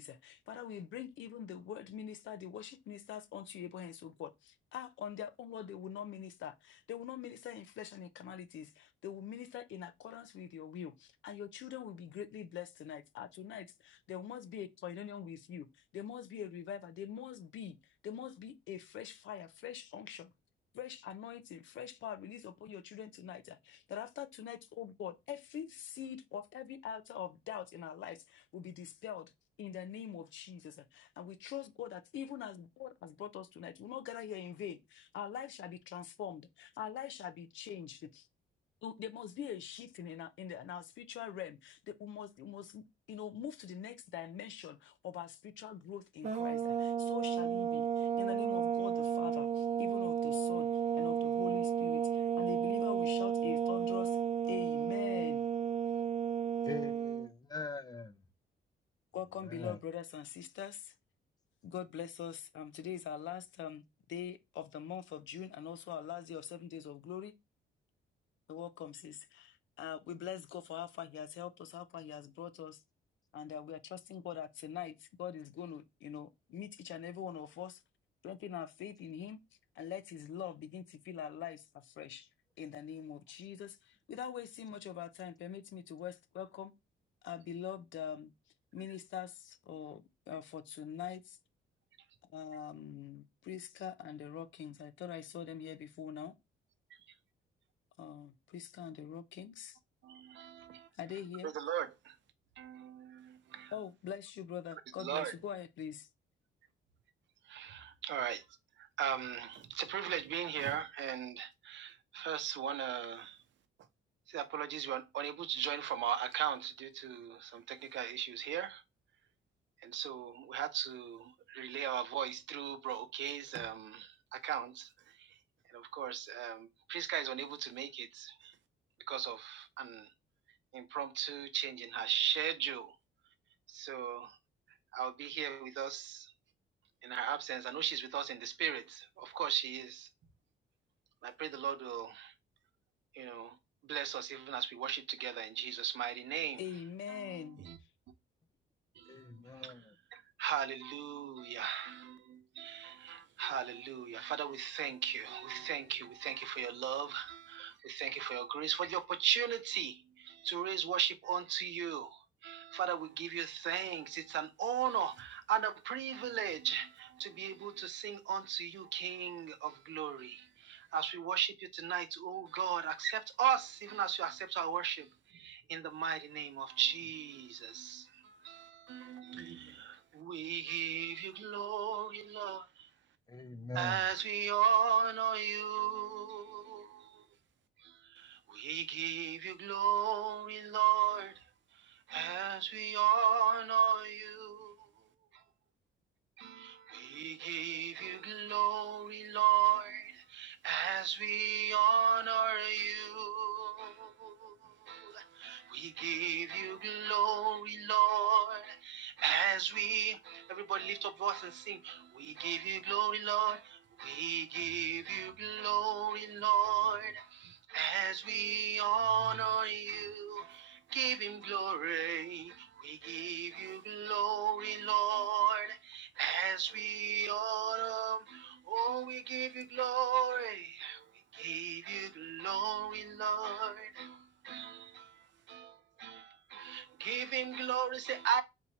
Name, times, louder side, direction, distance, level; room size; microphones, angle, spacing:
voice 1, 0.0-15.7 15.9-17.8 18.0-20.3 20.7-29.3 29.6-38.3 38.8-42.8 43.1-50.7 50.9-54.2 54.5-55.4 59.1-60.9 61.6-63.8 64.1-67.3 68.5-72.8 73.3-77.8 78.2-79.4 79.8-82.3 82.6-86.7 87.2-88.3 88.7-90.0 90.3-91.4 92.3-96.3 98.0-99.8 101.0-101.5 103.7-106.1 146.6-147.6, left 9 dB, 70° left, 0.6 m, -44 dB
sound 1, 46.2-57.3, right 8 dB, 35° right, 0.6 m, -33 dB
voice 2, 56.6-58.1 59.4-59.8 149.1-150.0 183.3-184.1, left 3 dB, 20° left, 0.6 m, -43 dB
voice 3, 100.0-100.9 101.4-102.1 102.6-103.7 105.0-105.3 107.5-108.4 109.0-113.4 114.3-118.8 119.8-124.9 125.7-128.5 129.1-130.1 130.7-132.9 133.7-134.4 134.9-136.3 137.0-140.1 141.2-142.3 143.1-143.5 143.9-146.6 147.6-147.8 149.0-149.2 149.6-149.7 150.1-175.1 175.3-182.7 183.8-187.2 187.8-191.4 191.9-194.7 196.4-231.1 231.3-238.4, right 10 dB, 70° right, 0.7 m, -35 dB
4.4 x 2.8 x 4.3 m
cardioid pair, 90°, 20 cm